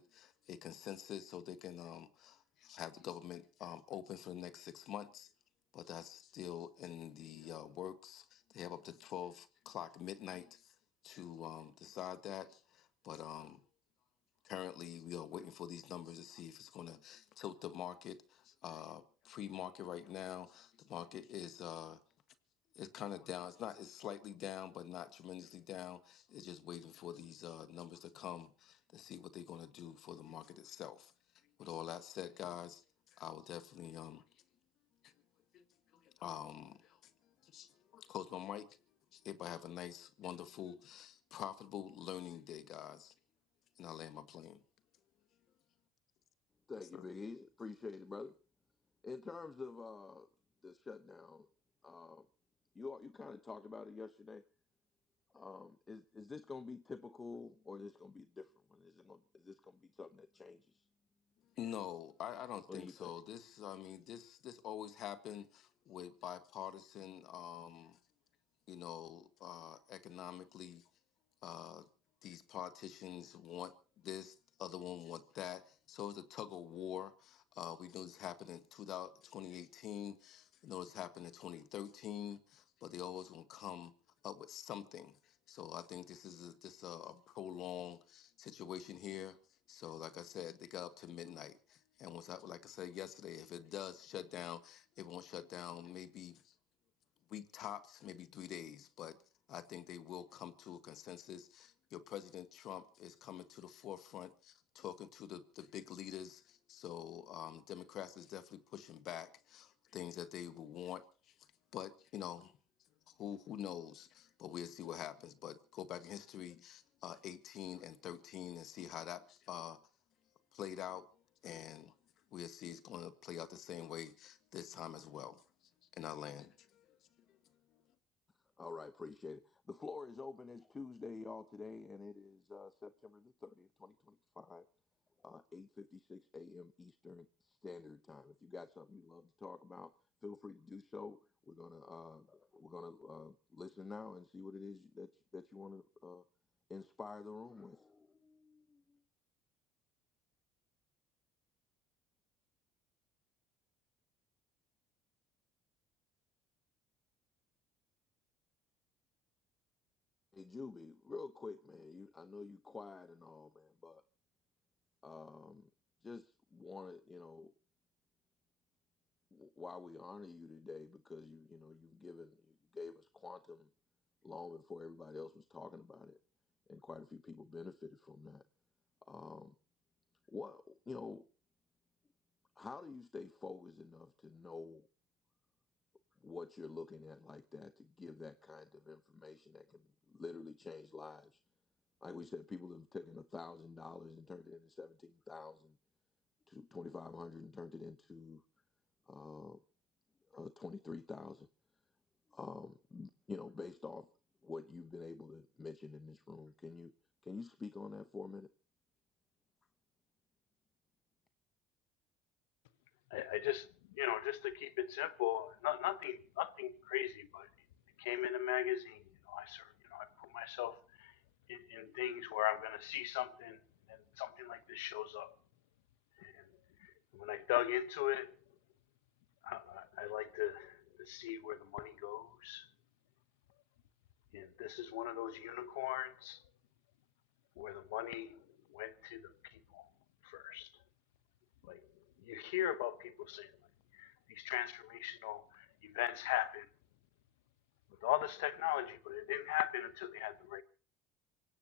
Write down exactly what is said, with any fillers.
a consensus so they can um, have the government um, open for the next six months. But that's still in the uh, works. They have up to twelve o'clock midnight to um, decide that. But um, currently, we are waiting for these numbers to see if it's going to tilt the market. Uh, pre-market right now, the market is uh, it's kind of down. It's not. It's slightly down, but not tremendously down. It's just waiting for these uh, numbers to come to see what they're going to do for the market itself. With all that said, guys, I will definitely um um close my mic. Everybody have a nice, wonderful, profitable learning day, guys. And I'll land my plane. Thank you, Big E. Appreciate it, brother. In terms of uh, the shutdown, uh, you you kind of talked about it yesterday. Um, is is this going to be typical, or is this going to be a different one? Is it going, is this going to be something that changes? No, I, I don't What do think you so. think? This, I mean, this this always happened with bipartisan, um, you know, uh, economically. Uh, these politicians want this, other one want that. So it's a tug of war. Uh, we know this happened in twenty eighteen. We know this happened in twenty thirteen. But they always gonna come up with something. So I think this is a, this a, a prolonged situation here. So like I said, they got up to midnight. And once I, like I said yesterday, if it does shut down, it won't shut down maybe week tops, maybe three days, but I think they will come to a consensus. Your President Trump is coming to the forefront, talking to the, the big leaders. So um, Democrats is definitely pushing back things that they will want. But, you know, who who knows? But we'll see what happens. But go back in history, uh, eighteen and thirteen, and see how that uh, played out. And we'll see it's going to play out the same way this time as well in our land. All right, appreciate it. The floor is open. It's Tuesday, y'all, today, and it is uh, September the thirtieth, twenty twenty-five, uh, eight fifty-six a.m. Eastern Standard Time. If you got something you'd love to talk about, feel free to do so. We're gonna uh, we're gonna uh, listen now and see what it is that that you want to uh, inspire the room with. Hey, Juby, real quick, man. You, I know you quiet and all, man, but um, just wanted, you know, why we honor you today, because you you know you've given you gave us quantum long before everybody else was talking about it, and quite a few people benefited from that. Um, what you know, how do you stay focused enough to know what you're looking at like that, to give that kind of information that can literally change lives? Like we said, people have taken a thousand dollars and turned it into seventeen thousand to twenty five hundred and turned it into uh, uh, twenty-three thousand, um, you know, based off what you've been able to mention in this room. Can you can you speak on that for a minute? I, I just, you know, just to keep it simple, not, nothing, nothing crazy, but it came in a magazine. You know, I sort of, you know, I put myself in, in things where I'm going to see something, and something like this shows up. And when I dug into it, I, I like to, to see where the money goes. And this is one of those unicorns where the money went to the people first. Like, you hear about people saying, like, these transformational events happen with all this technology, but it didn't happen until they had the right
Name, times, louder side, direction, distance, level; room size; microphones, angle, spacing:
voice 1, 0.0-5.3 5.7-10.7 11.0-13.6 14.4-22.0 22.7-31.1 31.6-34.2 35.0-35.1 35.5-35.6 35.9-37.1 37.4-38.8 39.1-43.1 43.8-44.6 46.9-47.0 61.6-68.0 68.7-70.9 71.4-71.9 72.2-83.9 84.2-89.4 89.7-96.5 97.3-99.2 99.5-111.3 111.7-112.6 113.1-119.8 120.5-121.1 121.4-121.9 122.3-125.4 125.9-127.0 127.3-127.4 127.7-127.8, left 11 dB, 65° left, 1.6 m, -47 dB
voice 2, 46.7-48.3 49.0-50.3 50.6-51.5 51.8-52.3 52.7-54.5 55.3-60.9 62.7-63.1 128.6-134.7 135.2-139.9 140.2-141.2 141.5-146.2 146.7-149.0 160.3-164.0 165.0-165.7 166.0-167.5 169.3-173.7 174.2-176.2 176.7-178.4 179.0-179.6 180.3-181.3 182.6-184.9 186.2-191.4 192.0-195.8 196.5-198.4 199.1-199.6 200.3-201.5 202.3-204.1 204.4-206.9 207.2-208.5, left 4 dB, 30° left, 0.9 m, -49 dB
voice 3, 213.1-217.5 218.0-221.1 221.5-223.6 223.9-225.4 226.2-226.5 226.8-228.4 229.4-232.7 234.3-236.4 237.6-239.9 240.2-240.7 241.6-241.8 242.2-243.6 243.9-246.7 248.0-250.6, left 15 dB, 90° left, 0.9 m, -39 dB
27.0 x 17.0 x 2.9 m
supercardioid pair, 80°, 0 cm